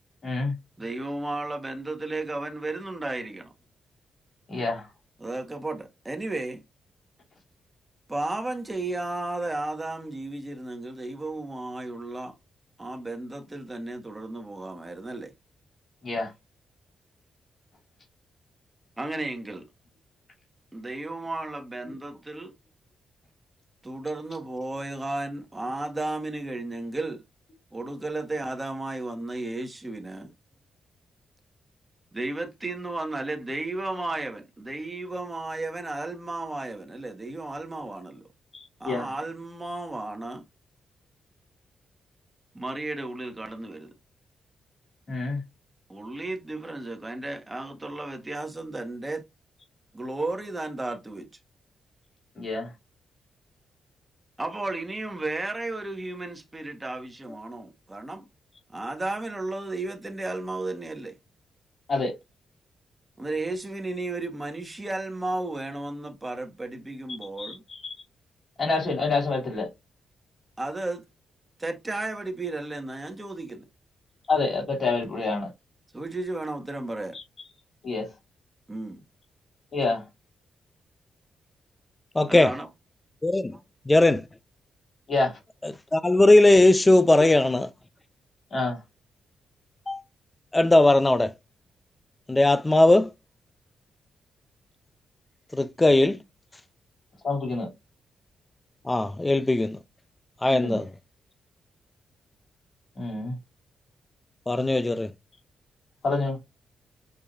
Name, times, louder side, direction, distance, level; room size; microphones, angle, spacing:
voice 1, 0.2-0.5 4.5-4.9 16.0-16.3 21.9-22.0 38.5-39.1 45.1-45.4 52.4-52.7 61.9-62.1 67.4-67.9 68.6-69.7 74.3-75.5 77.1-77.2 77.8-78.1 79.7-80.1 85.1-85.4 88.5-88.8 97.2-97.7 100.5-100.8 103.0-103.4 106.0-106.4, left 3 dB, 45° left, 2.9 m, -27 dB
voice 2, 0.8-3.5 5.2-6.6 8.1-12.3 12.8-15.3 19.0-19.7 20.7-22.5 23.8-27.2 27.7-30.3 32.1-38.2 38.8-40.4 42.5-43.9 45.9-49.2 49.9-51.3 54.4-58.3 58.7-61.2 63.2-67.6 70.6-71.0 71.6-73.7 75.9-77.2 78.7-79.0 82.3-82.7, right 2 dB, 20° right, 1.3 m, -33 dB
voice 3, 82.2-82.5 83.2-83.6 83.9-84.2 85.9-87.7 89.9-90.0 90.5-91.3 92.3-93.1 95.5-96.2 98.9-99.8 100.4-100.9 104.5-105.1, left 2 dB, 20° left, 0.4 m, -19 dB
6.7 x 2.7 x 2.6 m
cardioid pair, 70°, 0 cm